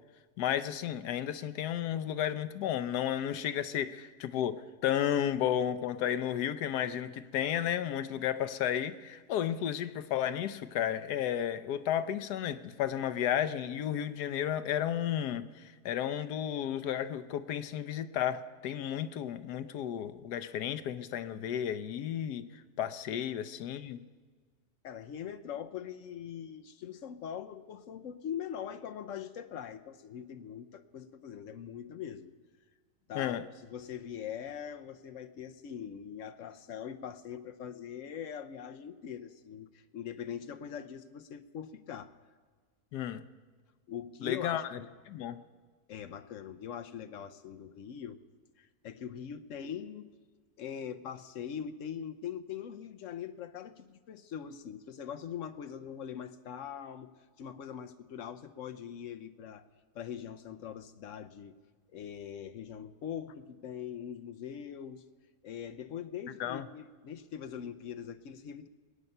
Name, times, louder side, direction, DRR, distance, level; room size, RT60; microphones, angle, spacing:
voice 1, 0.4-22.5 22.8-24.0 33.1-33.4 42.9-43.2 44.2-44.8 45.1-45.4 66.4-66.6, left 10 dB, 80° left, 12 dB, 1.2 m, -33 dB
voice 2, 24.8-32.3 33.1-42.1 43.9-44.9 45.9-48.2 48.6-50.1 50.6-57.1 57.4-59.6 59.9-61.6 61.9-65.1 65.4-68.7, left 8 dB, 60° left, 9 dB, 0.9 m, -42 dB
21.5 x 9.1 x 5.4 m, 1.5 s
omnidirectional pair, 1.7 m